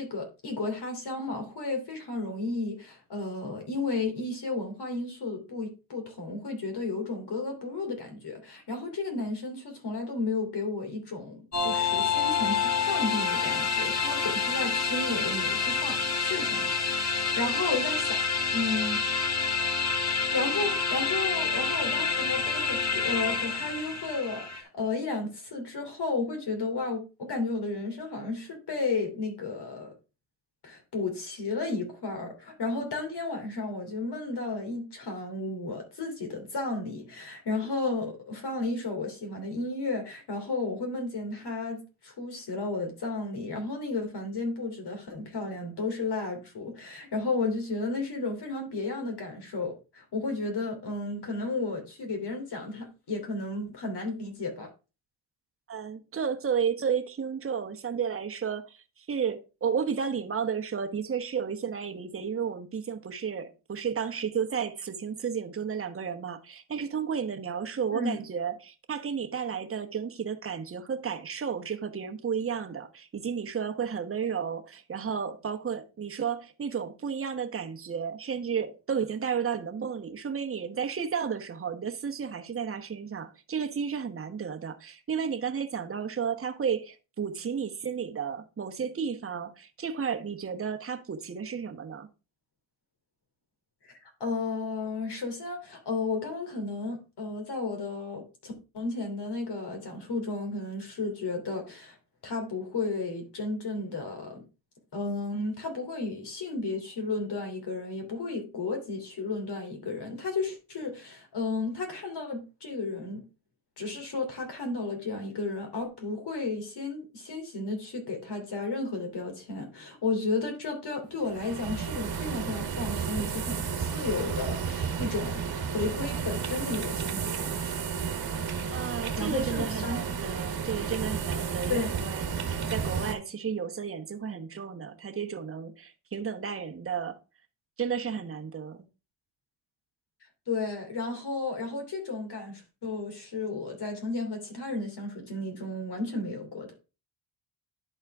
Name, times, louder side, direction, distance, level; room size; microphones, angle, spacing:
voice 1, 0.0-19.0 20.3-29.9 30.6-54.7 67.9-68.2 93.8-93.9 94.2-102.0 102.2-104.4 104.9-113.2 113.8-127.8 129.2-130.0 131.7-131.9 140.5-146.7, left 3 dB, 55° left, 3.1 m, -33 dB
sound 1, 11.5-24.6, left 5 dB, 35° left, 1.5 m, -28 dB
voice 2, 55.7-92.1 128.7-137.2 137.8-138.8, right 7 dB, 30° right, 1.0 m, -32 dB
sound 2, 121.2-133.1, right 6 dB, 50° right, 1.3 m, -32 dB
11.0 x 4.3 x 3.5 m
cardioid pair, 70°, 47 cm